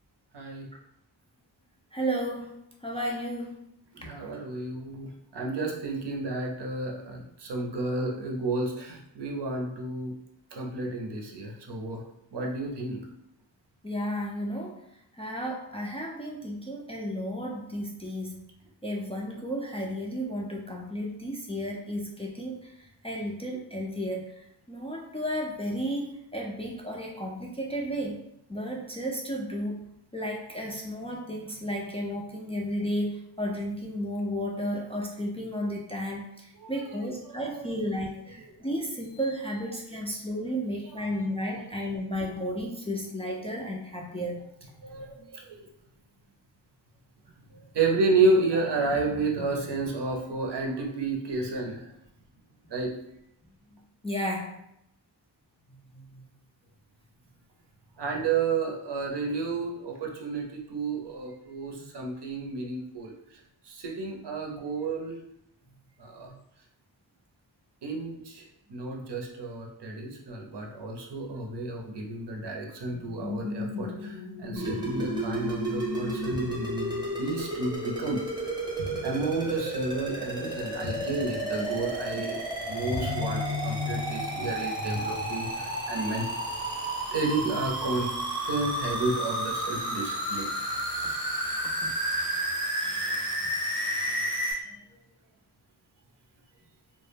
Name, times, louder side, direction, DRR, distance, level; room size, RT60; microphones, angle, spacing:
voice 1, 0.3-0.7 3.9-10.1 10.5-12.0 12.3-13.0 36.6-36.8 37.3-37.8 41.0-41.1 41.4-41.6 42.3-42.5 44.8-45.7 47.5-51.8 52.7-52.9 58.0-63.1 63.7-65.1 66.0-66.3 67.8-68.4 68.7-78.2 79.0-86.3 87.1-88.1 88.4-90.5 90.9-91.2 92.8-93.1, right 3 dB, 65° right, 0 dB, 0.6 m, -31 dB
voice 2, 1.9-2.5 2.8-3.6 13.8-14.8 15.2-18.4 18.8-22.7 23.0-24.3 24.7-26.1 26.3-28.2 28.5-29.8 30.1-44.4 54.0-54.5 55.9-56.3 66.2-66.3, equal, 15° left, -2 dB, 0.4 m, -33 dB
sound 1, 72.9-78.5 78.8-79.5 79.8-79.9 80.8-81.6 82.4-85.8 86.5-86.9, left 3 dB, 60° left, 0.6 m, -37 dB
sound 2, 74.6-94.5, right 1 dB, 10° right, 0.8 m, -32 dB
2.1 x 2.0 x 3.2 m, 0.79 s
cardioid pair, 55°, 45 cm